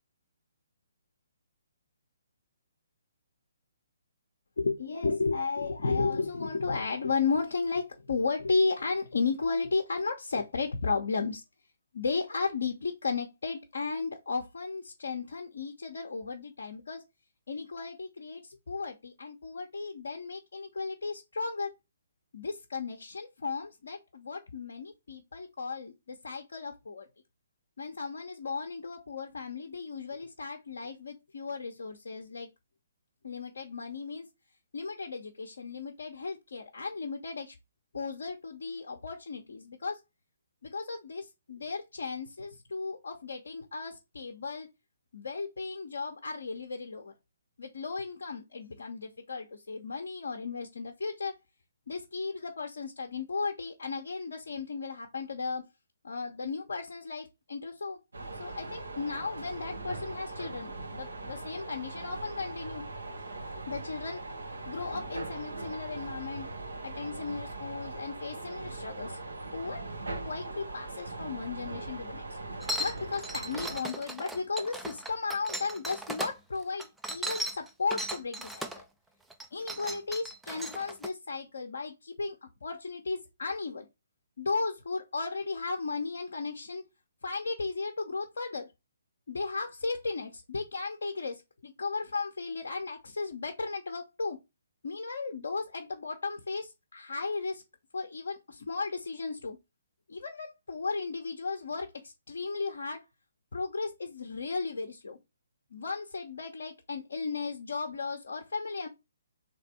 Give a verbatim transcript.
Yes, I, I also want to add one more thing, like poverty and inequality are not separate problems. They are deeply connected and often strengthen each other over the time, because inequality creates poverty and poverty then make inequality stronger. This connection forms that what many people call the cycle of poverty. When someone is born into a poor family, they usually start life with fewer resources. Like limited money means limited education, limited healthcare, and limited exposure to the opportunities. Because because of this, their chances to of getting a stable, well-paying job are really very lower. With low income, it becomes difficult to save money or invest in the future. This keeps the person stuck in poverty, and again, the same thing will happen to the uh, the new person's life into so. So I think now when that person has children, the, the same condition often continue. The children grow up in simi- similar environment, attend similar schools, and face similar struggles. Poverty quietly passes from one generation to the next. Not because families want to it, but because the system around them does not provide even support to break the cycle. Inequality strengthens this cycle by keeping opportunities uneven. Those who already have money and connection find it easier to grow further. They have safety nets. They can take risk, recover from failure, and access better network too. Meanwhile, those at the bottom face high risk for even small decisions too. Even when poor individuals work extremely hard, progress is really very slow. One setback like an illness, job loss, or family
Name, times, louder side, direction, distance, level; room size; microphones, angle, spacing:
voice 1, 4.6-11.4 11.9-17.0 17.5-21.7 22.3-27.1 27.8-32.5 33.2-34.3 34.7-37.5 37.9-40.0 40.6-44.7 45.1-47.1 47.6-51.4 51.9-55.6 56.0-58.0 58.4-62.9 63.7-64.2 64.6-66.5 66.8-69.2 69.5-69.9 70.2-72.3 72.8-78.8 79.5-82.4 82.6-83.9 84.4-86.8 87.2-88.7 89.3-94.4 94.8-97.6 97.9-99.6 100.1-103.0 103.5-105.2 105.7-108.9, left 4 dB, 65° left, 0.7 m, -35 dB
sound 1, 58.1-73.8, right 2 dB, 75° right, 0.9 m, -40 dB
sound 2, 72.6-76.3 76.8-78.8 79.3-81.1, right 1 dB, 5° right, 0.4 m, -37 dB
3.3 x 3.1 x 4.2 m
figure-of-eight pair, 135°, 0 cm